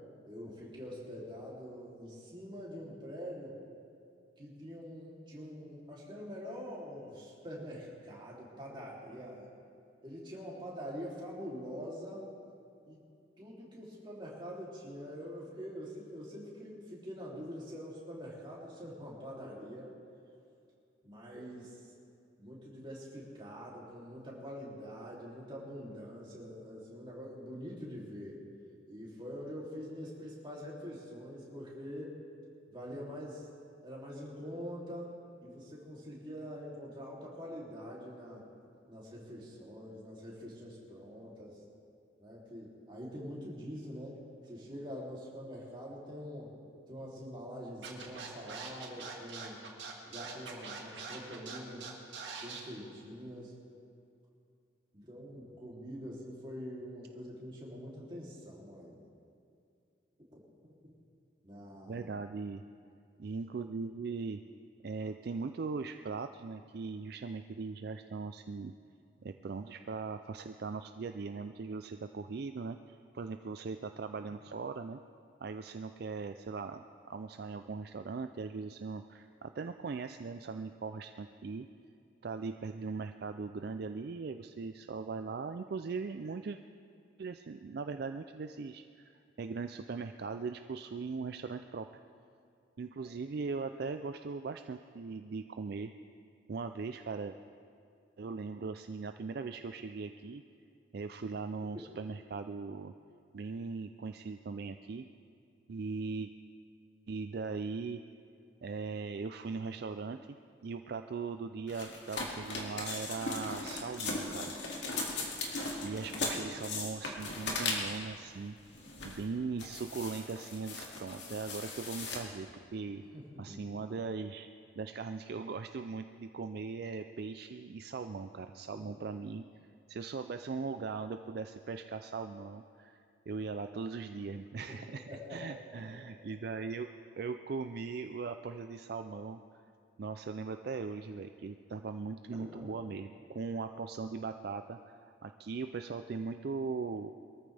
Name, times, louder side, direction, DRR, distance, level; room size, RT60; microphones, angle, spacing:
voice 1, 0.3-3.5 4.4-9.5 10.0-12.3 12.9-13.0 13.4-19.9 21.0-21.8 22.4-28.4 28.9-32.2 32.7-33.5 33.8-35.1 35.4-38.4 38.9-41.6 42.2-46.5 46.9-49.6 50.1-51.9 52.4-53.6 54.9-59.1 60.8-60.9 61.4-62.1 93.0-93.1 122.9-123.6 128.7-128.8 134.7-134.8 135.1-135.4 135.7-136.0 142.3-142.7, equal, 25° right, -5 dB, 3.0 m, -45 dB
Scratching (performance technique), 47.8-52.6, right 5 dB, 70° right, 2.2 m, -43 dB
voice 2, 61.9-62.6 63.2-64.4 64.8-68.7 69.2-75.0 75.4-81.7 82.2-86.6 87.2-89.0 89.4-91.9 92.8-95.9 96.5-97.4 98.2-100.4 100.9-102.9 103.3-105.1 105.7-106.3 107.1-108.0 108.6-110.2 110.6-114.5 115.8-118.6 119.0-123.0 123.4-124.5 124.8-129.4 129.9-133.0 133.3-135.0 135.3-136.9 137.2-139.4 140.0-144.8 145.1-147.1, right 4 dB, 55° right, 8 dB, 0.4 m, -39 dB
sound 1, 111.7-118.1 118.7-119.2 119.6-122.2, left 3 dB, 65° left, 2.3 m, -38 dB
22.5 x 14.0 x 3.4 m, 2.5 s
head